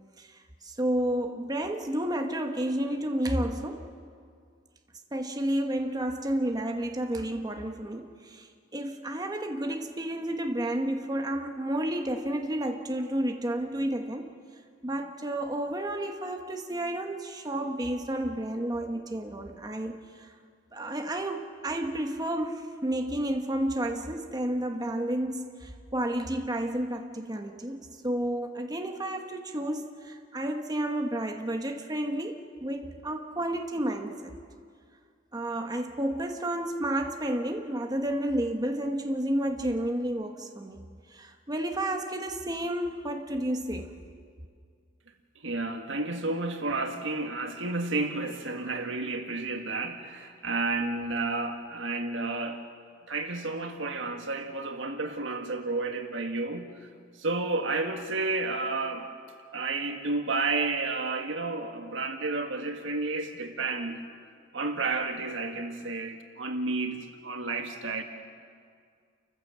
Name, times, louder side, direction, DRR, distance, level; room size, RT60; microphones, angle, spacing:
voice 1, 0.2-3.8 5.1-14.3 14.8-20.3 20.7-34.4 35.3-43.9, right 1 dB, 20° right, 4 dB, 1.2 m, -31 dB
voice 2, 45.4-52.6 53.1-56.7 57.2-59.1 59.5-64.0 64.5-68.0, right 3 dB, 75° right, 5 dB, 1.9 m, -31 dB
30.0 x 15.0 x 7.5 m, 2.2 s
head